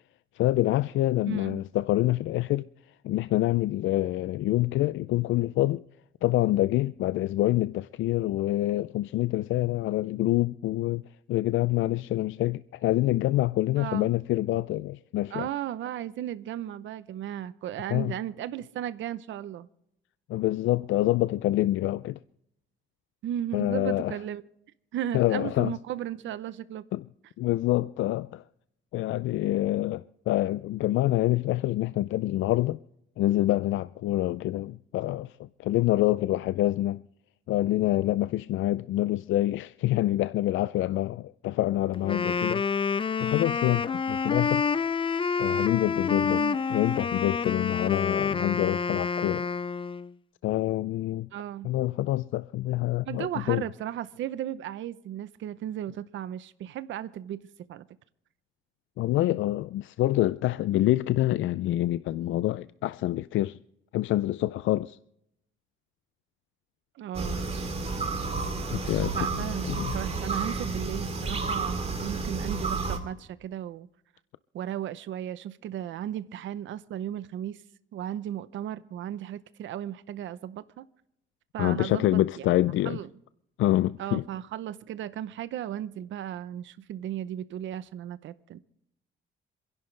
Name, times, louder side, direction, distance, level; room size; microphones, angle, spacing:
voice 1, 0.3-2.6 3.0-5.8 6.2-11.0 11.3-15.5 17.9-18.1 20.3-22.2 23.5-24.2 25.1-25.7 26.9-27.1 27.4-28.4 28.9-32.8 33.2-37.0 37.5-42.6 43.2-44.6 45.4-46.4 46.7-49.5 50.4-51.3 51.6-53.6 59.0-63.6 63.9-65.0 68.7-69.3 69.6-69.9 81.6-83.0 83.6-84.2, left 15 dB, 75° left, 0.4 m, -26 dB
voice 2, 1.3-1.6 13.8-14.1 15.3-19.7 23.2-24.4 24.9-26.8 46.3-46.6 51.3-51.7 53.1-57.4 57.7-57.8 67.0-67.4 69.1-73.9 74.5-77.6 77.9-80.9 81.5-82.5 82.8-83.1 84.0-88.6, right 11 dB, 75° right, 0.8 m, -35 dB
Wind instrument woodwind instrument, 41.9-50.1, left 5 dB, 25° left, 0.5 m, -28 dB
sound 1, 67.1-73.0, right 4 dB, 30° right, 2.9 m, -31 dB
27.0 x 11.0 x 3.3 m
cardioid pair, 90°, 20 cm